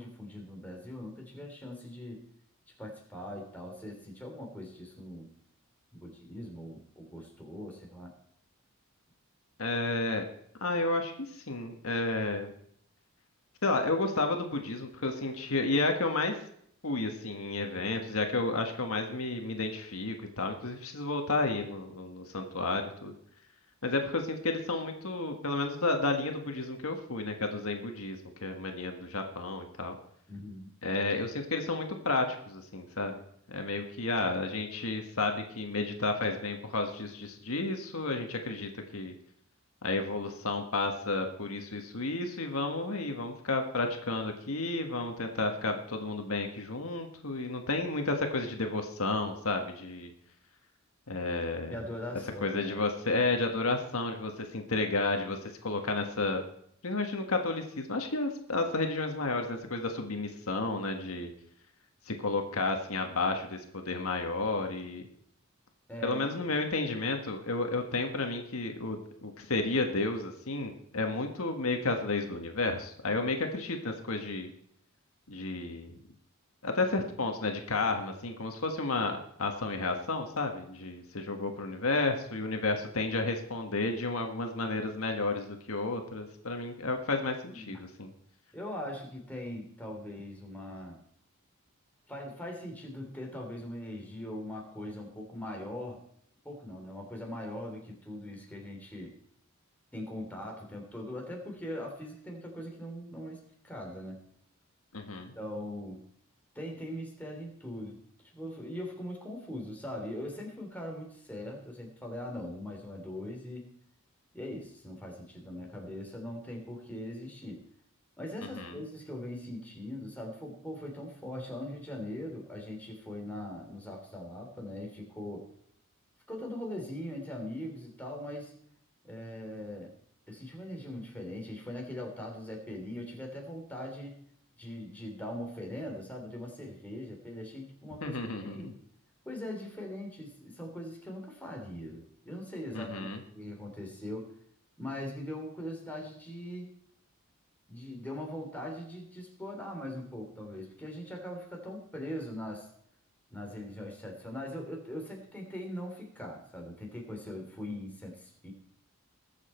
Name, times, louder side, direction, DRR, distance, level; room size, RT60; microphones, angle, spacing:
voice 1, 0.0-2.2 2.8-5.3 5.9-8.1 30.3-30.7 51.7-52.8 65.9-66.5 87.5-87.8 88.5-91.0 92.1-96.0 96.4-99.1 99.9-104.2 105.3-106.0 106.5-108.0 108.3-113.7 114.3-117.6 118.2-125.5 126.3-128.5 129.0-129.9 130.3-134.2 134.6-138.2 138.4-138.7 139.2-143.1 143.3-144.3 144.8-146.7 147.7-152.7 153.3-158.5, left 1 dB, 10° left, 0 dB, 3.1 m, -41 dB
voice 2, 9.6-10.2 10.6-12.5 13.6-16.4 16.8-23.1 23.8-29.9 30.8-33.2 33.5-39.1 39.8-50.1 51.1-51.7 52.4-56.4 56.8-61.3 62.1-65.0 66.0-74.5 75.3-76.0 76.6-88.1 104.9-105.3 118.5-118.8 138.0-138.7 142.7-143.2, left 3 dB, 80° left, 4 dB, 1.6 m, -32 dB
20.5 x 7.5 x 4.4 m, 0.67 s
head